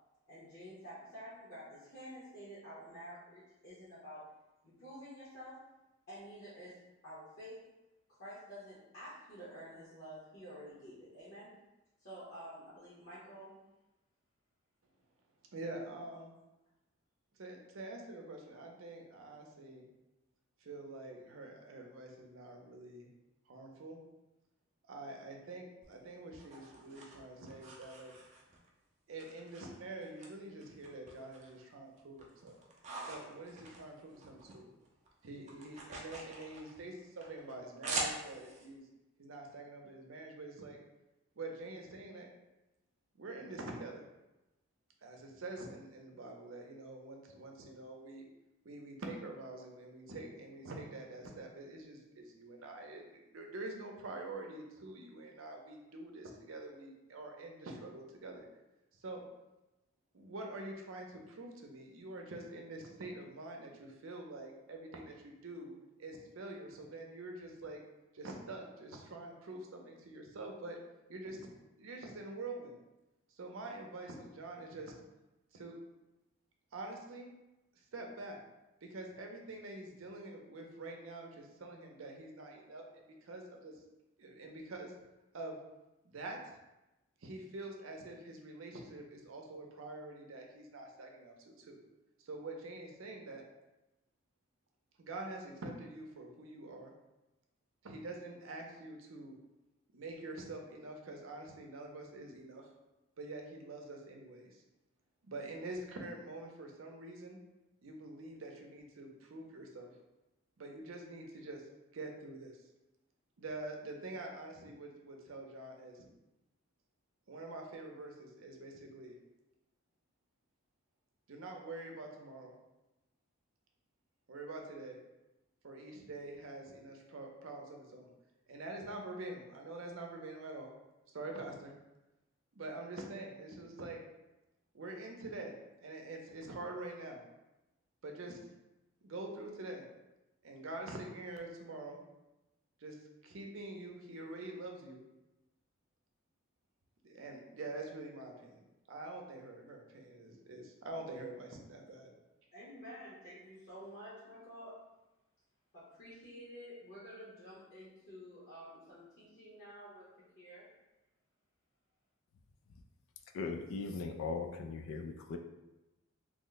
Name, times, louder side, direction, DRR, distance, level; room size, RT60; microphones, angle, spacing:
voice 1, 0.3-4.2 4.6-5.6 6.1-7.6 8.2-11.5 12.0-13.5 152.5-154.7 155.7-160.1 160.3-160.6, equal, 50° left, -10 dB, 1.0 m, -50 dB
voice 2, 15.5-16.3 17.3-19.9 20.6-23.1 23.5-24.0 24.9-28.1 29.1-32.6 33.1-34.7 35.2-38.9 39.2-40.8 41.4-42.3 43.1-44.1 45.0-48.3 48.6-58.4 59.0-59.2 60.1-65.7 66.0-67.8 68.1-70.8 71.1-71.5 71.8-72.8 73.4-74.9 75.5-75.8 76.7-77.3 77.8-78.4 78.8-83.8 84.2-84.9 85.3-85.6 86.0-86.4 87.2-91.8 92.2-93.4 95.0-96.9 97.8-99.4 99.9-102.7 103.2-104.6 105.2-107.4 107.8-109.9 110.6-111.6 111.9-112.6 113.4-116.1 117.3-119.2 121.3-122.5 124.3-125.0 125.6-128.1 128.5-130.7 131.1-131.7 132.5-134.0 134.7-137.2 138.0-138.4 139.0-139.9 140.4-142.0 142.8-143.0 143.2-145.0 147.0-148.6 148.9-152.1, right 2 dB, 85° right, 2 dB, 0.6 m, -46 dB
sound 1, 25.8-28.7 29.2-30.3 30.6-31.6 32.0-34.6 34.9-38.7, right 3 dB, 35° right, 0.4 m, -44 dB
voice 3, 163.3-165.4, left 4 dB, 85° left, 5 dB, 0.3 m, -39 dB
3.0 x 2.1 x 3.8 m, 0.98 s
head